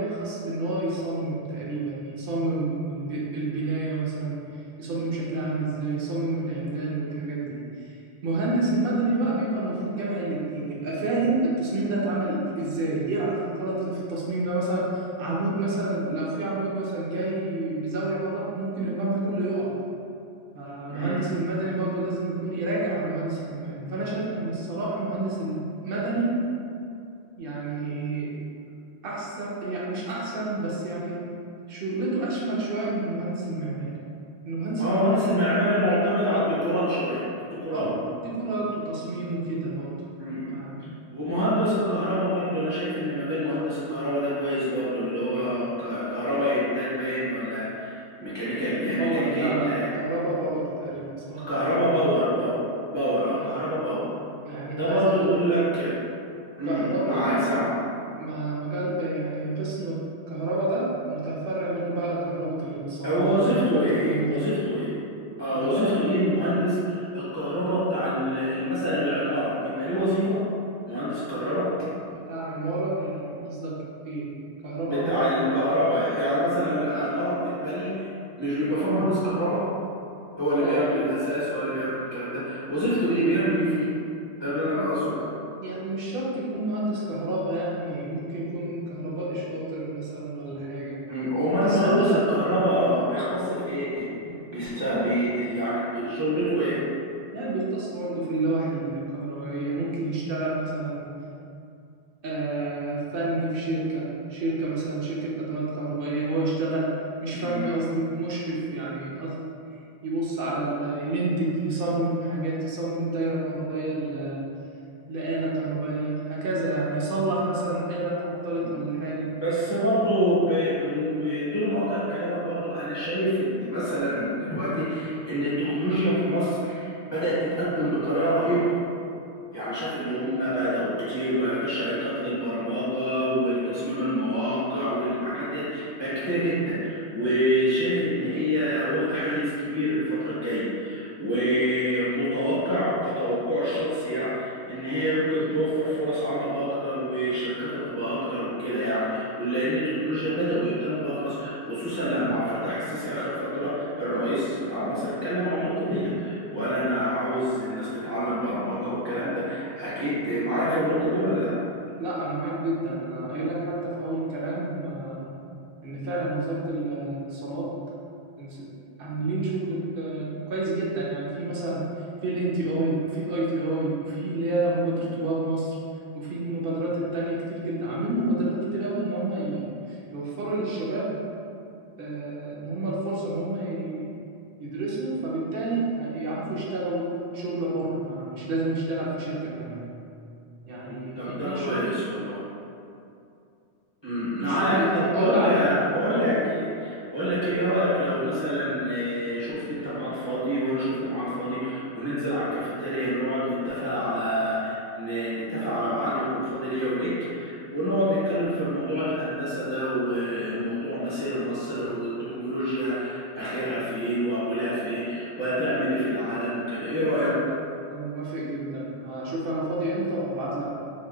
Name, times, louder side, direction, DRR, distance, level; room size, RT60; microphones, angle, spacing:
voice 1, 0.0-4.4 4.8-7.6 7.8-8.0 8.2-19.7 20.5-26.4 27.4-28.3 29.0-31.2 31.7-34.0 34.4-35.4 37.7-37.9 38.2-39.9 40.4-40.9 45.3-45.4 48.7-51.9 53.4-53.5 54.4-55.3 56.6-57.4 58.2-60.0 60.3-63.4 63.7-64.3 65.5-66.0 72.3-74.3 74.6-75.5 80.5-81.0 84.7-84.9 85.6-91.0 91.6-92.2 94.8-95.1 97.3-101.1 102.2-106.9 107.2-109.4 110.0-114.4 115.1-119.3 162.0-165.4 165.8-167.7 168.4-171.9 172.2-175.8 176.1-181.2 182.0-184.1 184.6-189.8 190.7-191.9 194.4-195.8 217.9-220.7, right 2 dB, 60° right, -5 dB, 0.8 m, -29 dB
voice 2, 20.9-21.2 34.8-37.9 40.2-40.5 41.1-49.9 51.3-52.6 52.9-54.1 54.7-56.0 56.6-57.7 63.0-64.9 65.4-70.4 70.9-71.9 74.9-78.1 78.4-79.6 80.3-83.9 84.4-85.3 91.1-94.1 94.5-96.8 107.3-107.8 118.6-118.7 119.4-128.8 129.5-161.5 190.9-192.4 194.0-217.3, equal, 25° left, -12 dB, 0.7 m, -26 dB
3.6 x 2.2 x 2.3 m, 2.5 s
omnidirectional pair, 1.2 m